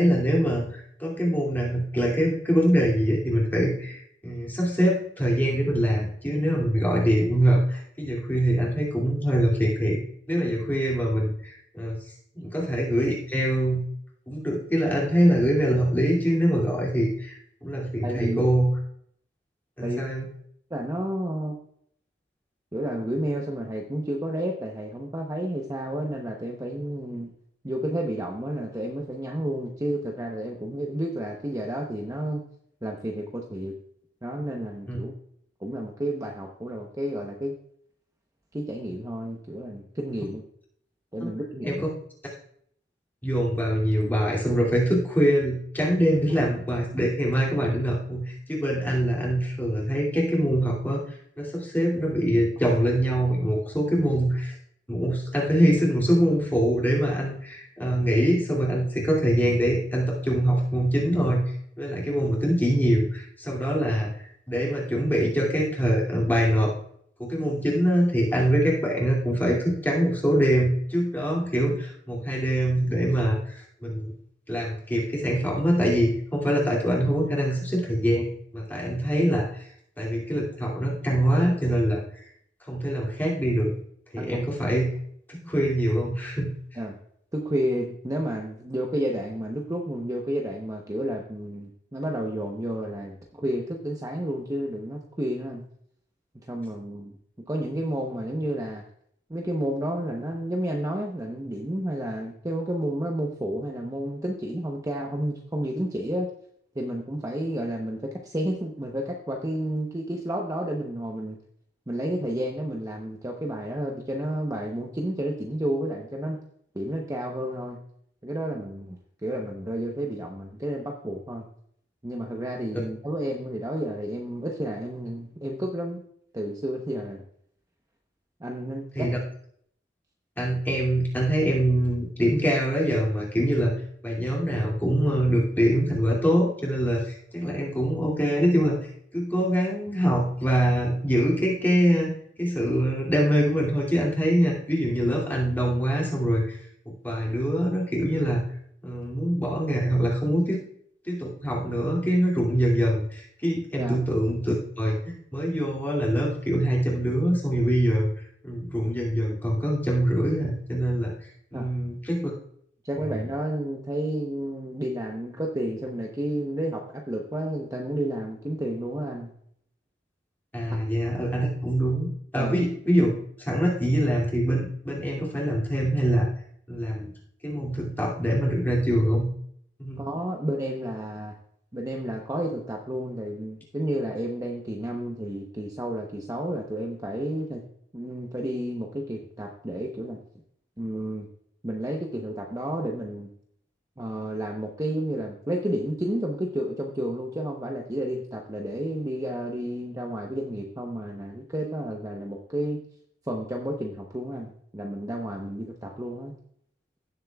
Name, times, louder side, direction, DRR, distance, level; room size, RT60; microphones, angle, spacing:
voice 1, 0.0-10.0 10.3-12.0 12.4-13.8 14.3-18.7 19.8-20.2 34.9-35.0 41.2-41.3 41.6-41.8 43.2-54.5 54.9-61.4 61.8-66.7 67.2-74.1 74.5-79.7 80.0-82.2 82.7-83.7 84.1-84.9 85.4-86.5 129.0-129.2 130.4-133.7 134.0-138.8 139.1-142.1 142.4-146.6 147.0-148.4 148.8-150.6 151.1-158.1 158.4-161.1 161.5-162.3 170.5-172.1 172.3-173.1 173.4-176.3 176.7-177.1 177.4-179.3 179.8-180.0, equal, 10° left, -3 dB, 2.4 m, -24 dB
voice 2, 18.0-18.4 19.8-20.0 20.7-21.6 22.7-27.3 27.6-32.4 32.8-33.8 34.2-35.1 35.6-37.6 38.5-40.4 41.1-41.9 84.2-84.4 86.8-87.0 87.3-95.6 96.5-97.2 97.5-98.8 99.3-106.3 106.7-111.4 111.9-116.4 116.7-117.8 118.2-121.5 122.0-126.0 126.3-127.2 128.4-129.1 153.8-154.0 161.5-161.7 162.8-169.3 170.7-170.8 172.3-172.6 180.0-181.3 181.7-187.6 187.9-190.2 190.8-191.3 191.6-193.3 194.0-202.8 203.2-206.4, right 1 dB, 20° right, 0 dB, 0.8 m, -31 dB
16.5 x 7.5 x 2.3 m, 0.66 s
head